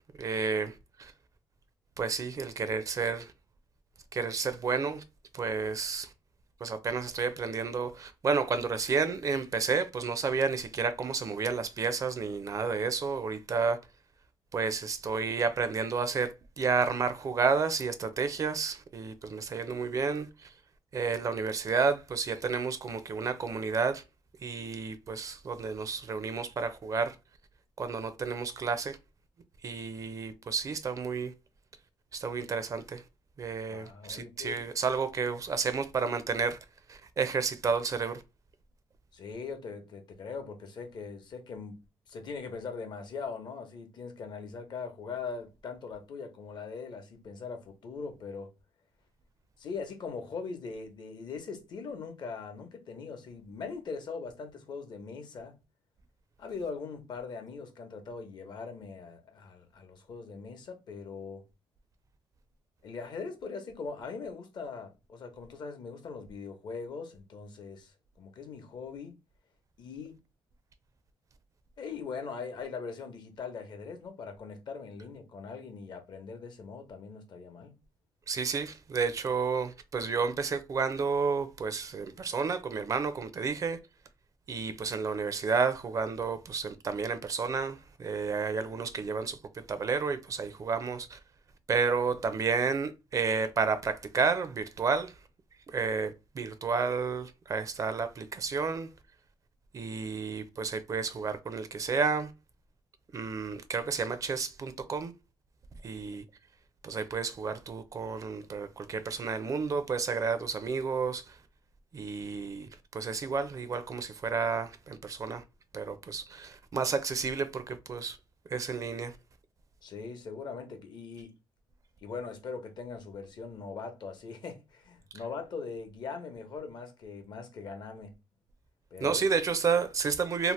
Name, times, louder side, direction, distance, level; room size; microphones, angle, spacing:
voice 1, 0.2-1.1 2.0-3.3 4.1-5.0 5.3-6.1 6.6-13.8 14.5-20.5 20.9-24.0 24.4-27.2 27.8-29.0 29.6-31.3 32.1-33.0 33.4-36.6 36.9-38.2 78.3-83.8 84.5-91.2 91.7-95.1 95.7-98.9 99.7-102.3 103.1-105.1 105.8-106.2 106.8-111.4 111.9-115.4 115.7-118.2 118.5-119.2 129.0-130.5, right 5 dB, 40° right, 0.4 m, -31 dB
voice 2, 33.7-34.6 39.1-41.8 42.1-48.5 49.6-55.6 56.4-61.4 62.8-69.1 69.8-70.2 71.8-77.8 119.8-121.4 122.0-128.1 128.9-129.2, left 5 dB, 60° left, 0.8 m, -41 dB
2.8 x 2.1 x 3.1 m
cardioid pair, 95°, 9 cm